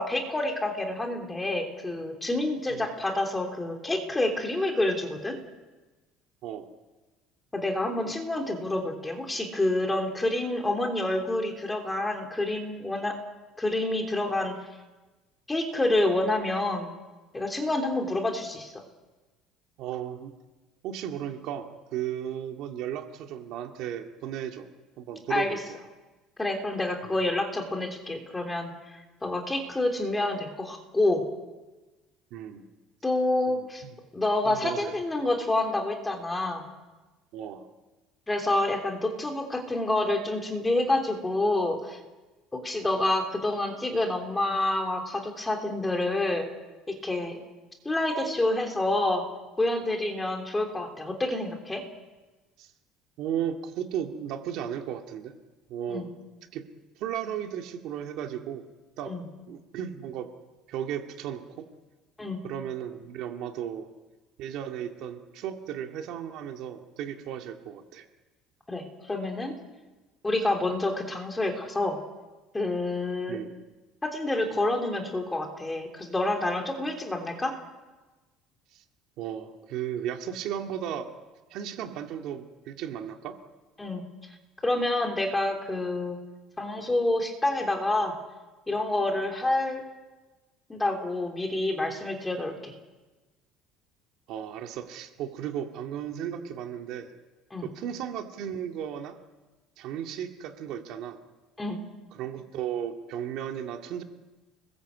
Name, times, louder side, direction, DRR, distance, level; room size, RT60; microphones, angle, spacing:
voice 1, 0.0-5.4 7.5-13.2 13.6-14.6 15.5-16.9 17.3-18.7 25.3-25.6 26.4-28.7 29.2-31.2 33.0-33.8 34.1-36.7 38.3-42.0 42.5-46.5 46.9-47.4 47.8-49.2 49.6-51.8 55.9-56.1 59.1-59.2 62.2-62.4 68.7-69.5 70.2-72.0 72.5-73.4 74.0-77.5 83.8-84.0 84.6-86.2 86.6-88.1 88.7-89.8 90.7-92.7 97.5-97.7 101.6-101.8, left 2 dB, 10° left, 3 dB, 3.3 m, -28 dB
voice 2, 19.8-20.3 20.8-24.7 25.0-25.6 27.0-27.1 32.3-32.7 33.5-34.0 34.5-34.9 37.3-37.7 52.6-52.7 53.2-55.3 55.7-56.1 56.5-56.7 57.0-58.7 59.0-59.1 59.5-60.3 60.7-61.7 62.4-63.9 64.4-68.1 73.3-73.6 78.7-78.8 79.2-81.1 81.5-83.4 94.3-97.1 97.6-99.2 99.8-101.2 102.1-104.0, right 9 dB, 55° right, 4 dB, 2.1 m, -35 dB
29.5 x 20.5 x 8.4 m, 1.2 s
cardioid pair, 165°, 0 cm